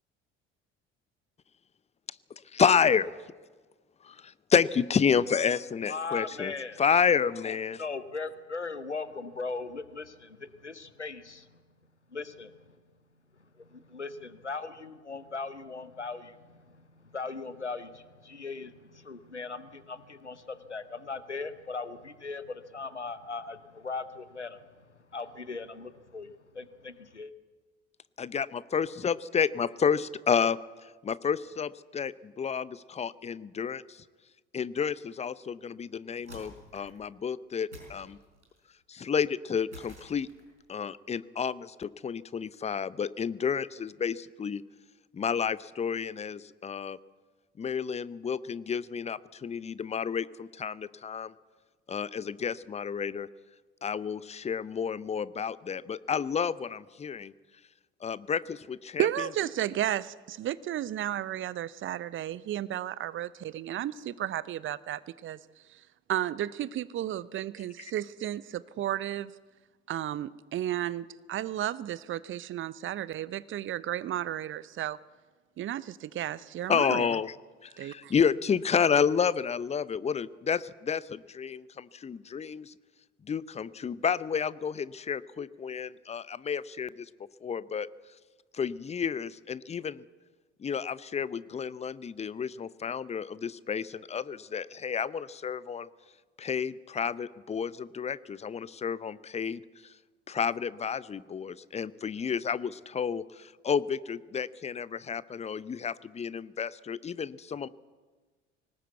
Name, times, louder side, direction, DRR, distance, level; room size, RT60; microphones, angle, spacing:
voice 1, 2.5-3.2 4.0-7.8 28.2-34.0 34.5-38.2 38.9-40.3 40.7-44.6 45.1-47.0 47.6-51.3 51.9-53.3 53.8-57.3 58.0-59.1 76.7-77.3 77.6-82.7 83.2-87.1 87.4-87.9 88.5-90.0 90.6-95.9 96.4-99.6 100.3-107.7, left 7 dB, 20° left, 19 dB, 0.7 m, -30 dB
voice 2, 5.9-6.8 7.8-11.5 12.1-12.5 13.6-16.6 17.1-24.6 25.1-27.3, left 4 dB, 90° left, 15 dB, 0.9 m, -39 dB
sound 1, 36.2-37.0 37.7-38.6 39.7-40.6, left 1 dB, 85° right, 4.5 m, -49 dB
voice 3, 59.0-65.4 66.1-69.3 69.9-75.0 75.6-77.1 77.8-78.1, right 12 dB, 35° right, 18 dB, 0.8 m, -33 dB
22.0 x 19.0 x 8.1 m, 1.4 s
figure-of-eight pair, 60°, 34 cm